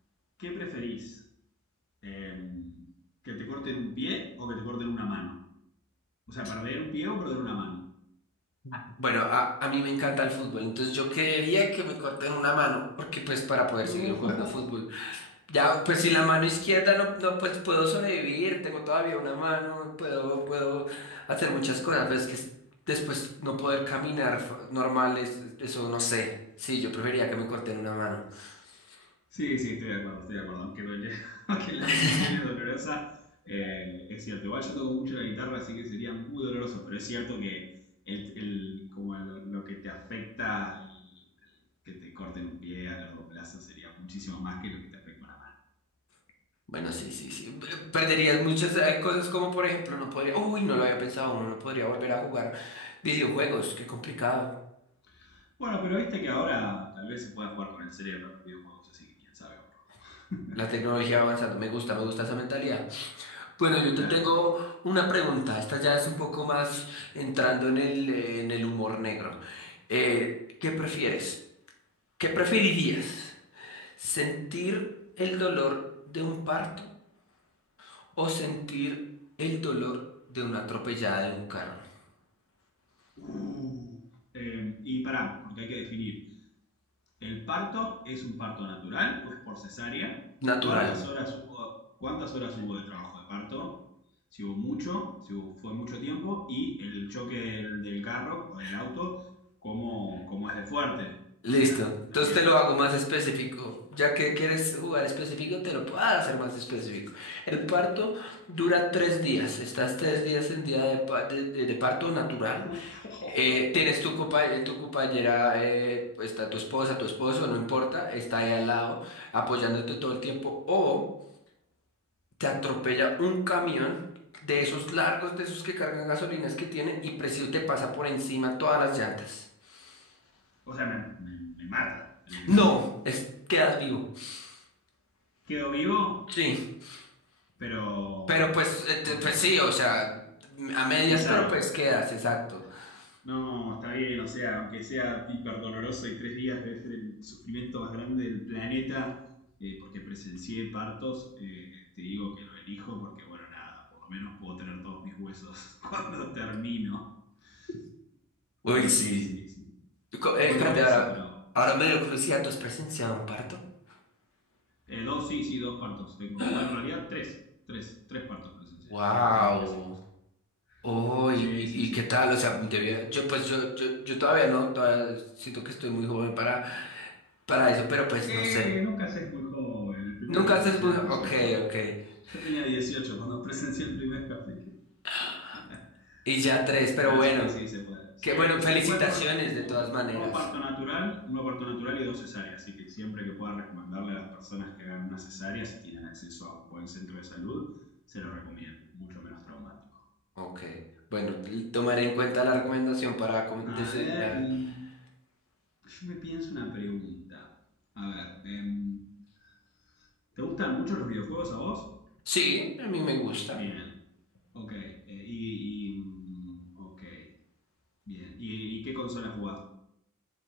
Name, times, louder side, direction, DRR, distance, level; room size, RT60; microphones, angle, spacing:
voice 1, 0.4-1.2 2.0-2.8 3.2-5.3 6.3-7.8 13.8-14.7 16.4-16.5 29.3-33.1 33.4-37.6 38.1-41.1 41.9-44.8 45.2-45.5 55.1-59.6 60.0-60.6 64.0-64.2 83.2-84.0 84.3-86.2 87.2-90.2 90.6-91.7 92.0-93.7 94.3-99.2 99.6-101.1 101.6-101.8 102.2-102.4 112.6-113.8 130.7-132.6 135.5-136.2 137.6-138.5 139.0-139.4 141.1-141.5 143.2-149.1 149.6-157.0 157.4-157.7 158.7-159.7 160.4-161.3 164.9-167.3 167.7-169.7 171.4-172.0 178.3-181.5 182.2-184.6 185.5-186.3 187.0-197.7 198.1-200.0 203.6-204.8 205.8-207.5 208.0-209.0 210.4-211.8 213.5-213.9 214.5-217.3 218.1-219.6, left 2 dB, 55° left, 1 dB, 1.1 m, -35 dB
voice 2, 8.6-22.4 22.9-28.6 31.8-32.3 46.7-54.5 60.6-70.3 70.6-71.3 72.2-74.8 75.2-75.8 76.1-76.9 77.8-79.0 79.4-80.0 80.3-81.8 90.4-90.9 101.4-112.9 113.3-121.0 122.4-124.0 124.4-129.4 129.7-129.9 132.3-133.2 133.5-134.5 136.4-137.0 138.3-140.2 140.5-143.0 158.6-159.3 160.2-161.0 161.5-163.6 166.4-166.6 168.9-170.0 170.8-177.1 177.5-178.7 180.3-181.9 182.3-182.5 185.0-185.6 186.3-187.5 188.2-190.3 200.4-200.8 201.1-204.4 212.3-213.6, left 2 dB, 85° left, 3 dB, 1.2 m, -28 dB
7.4 x 5.9 x 3.3 m, 0.73 s
head